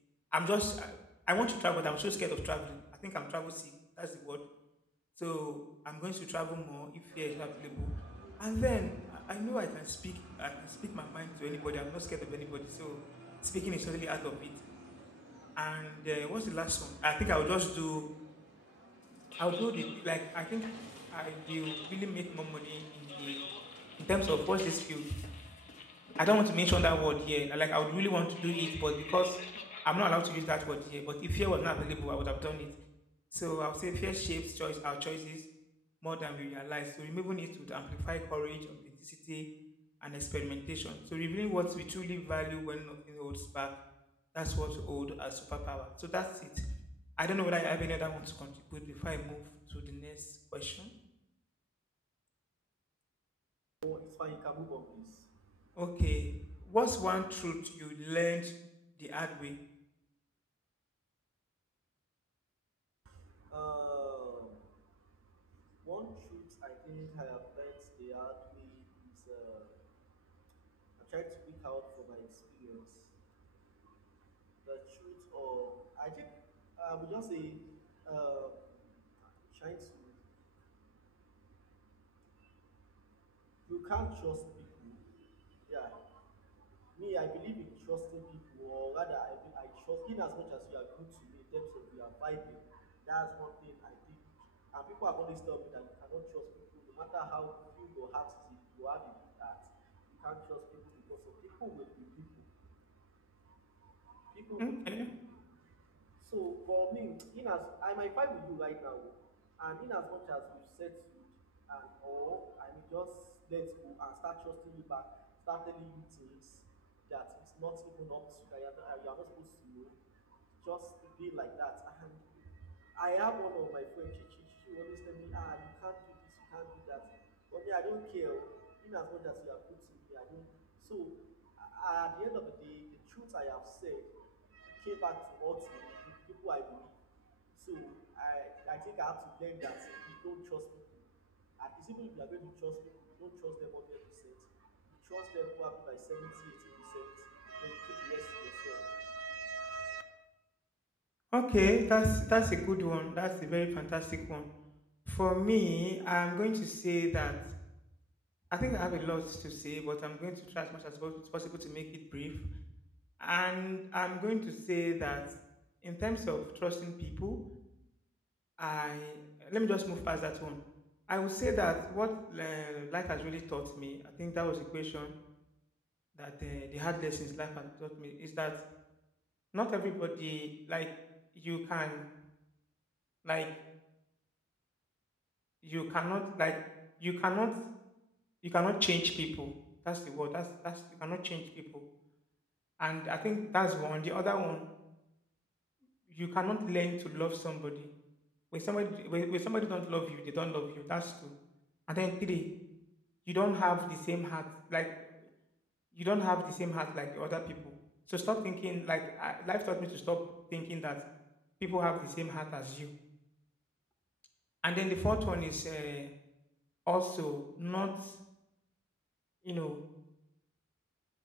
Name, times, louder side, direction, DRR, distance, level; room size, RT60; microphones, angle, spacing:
voice 1, 0.3-1.0 1.3-3.6 4.0-4.4 5.2-5.6 5.8-7.9 8.4-13.0 13.4-14.5 15.6-18.1 19.4-20.7 21.1-23.4 24.1-25.2 26.2-29.4 29.8-32.7 33.3-35.4 36.0-39.4 40.0-43.7 44.3-46.6 47.2-49.4 49.7-50.9 55.8-56.3 56.7-58.5 59.0-59.5 104.6-105.1 151.3-154.5 155.1-157.3 158.5-161.8 162.1-162.3 163.2-165.2 165.8-167.4 168.6-170.6 171.1-175.1 176.2-178.5 179.5-180.9 181.4-182.0 183.2-183.5 185.6-186.5 187.0-187.5 188.5-189.5 189.8-191.4 191.7-191.8 192.8-194.6 196.1-197.9 198.5-201.3 201.9-202.4 203.3-204.4 204.7-204.9 206.0-207.7 208.1-210.2 210.5-211.0 211.6-212.9 214.6-216.1 216.9-218.2 219.4-219.8, left 1 dB, 10° left, 4 dB, 0.8 m, -35 dB
sound 1, 7.1-24.8, right 1 dB, 60° right, 2.2 m, -53 dB
sound 2, 19.0-31.3, left 4 dB, 40° left, 0.9 m, -49 dB
voice 2, 53.8-55.2 63.1-64.7 65.8-69.7 71.1-72.9 73.8-74.0 74.7-76.3 76.8-77.6 78.0-79.3 79.6-80.2 83.7-85.3 85.7-86.2 86.6-96.5 96.7-99.6 100.2-102.4 103.5-104.8 105.3-105.4 106.3-109.1 109.6-111.3 111.7-113.1 113.5-115.1 115.5-116.5 117.1-119.9 120.6-130.5 130.8-131.1 131.6-136.9 137.7-140.7 140.9-141.0 141.6-142.9 143.2-144.4 145.1-150.0, right 4 dB, 90° right, 8 dB, 0.6 m, -42 dB
10.0 x 4.1 x 7.3 m, 0.91 s
head